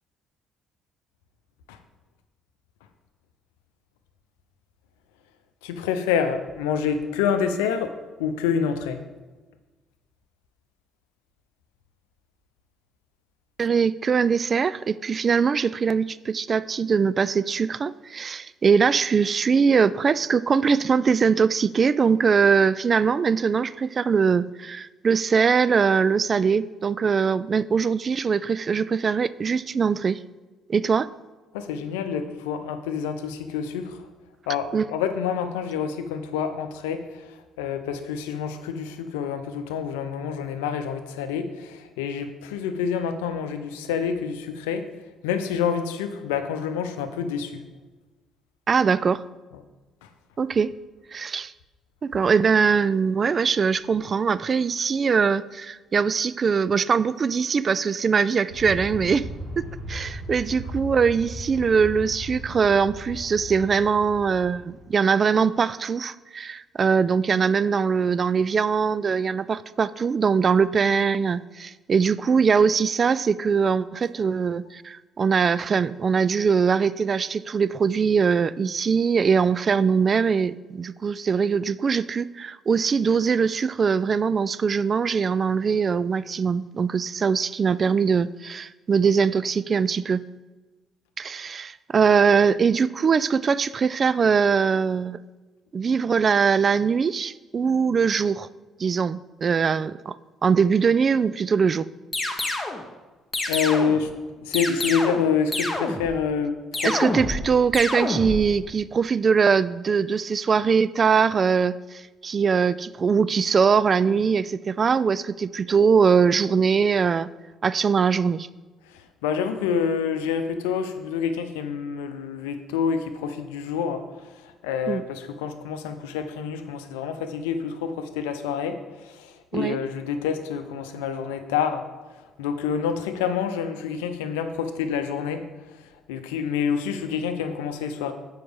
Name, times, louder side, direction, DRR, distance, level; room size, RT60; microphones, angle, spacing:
voice 1, 5.6-7.9 8.2-9.0 31.5-34.0 34.5-44.9 45.2-47.6 103.5-104.1 104.4-106.9 119.2-124.1 124.4-131.9 132.4-135.4 136.1-138.1, left 7 dB, 80° left, 9 dB, 0.6 m, -27 dB
voice 2, 13.6-30.2 30.7-31.1 34.7-34.9 48.7-49.2 50.4-50.7 51.1-51.5 52.0-59.3 59.6-90.2 91.2-95.2 95.7-98.5 98.8-100.2 100.4-101.9 106.8-117.3 117.6-118.5 124.9-125.0 129.5-129.8, right 6 dB, 40° right, 17 dB, 0.3 m, -22 dB
Aircraft, 58.5-64.8, equal, 80° right, 2.5 m, -37 dB
sound 1, 102.1-102.8 103.3-104.1 104.5-105.3 105.5-106.2 106.7-107.4 107.7-108.4, left 2 dB, 20° left, 1.2 m, -27 dB
7.7 x 5.5 x 5.1 m, 1.2 s
hypercardioid pair, 50°, 0 cm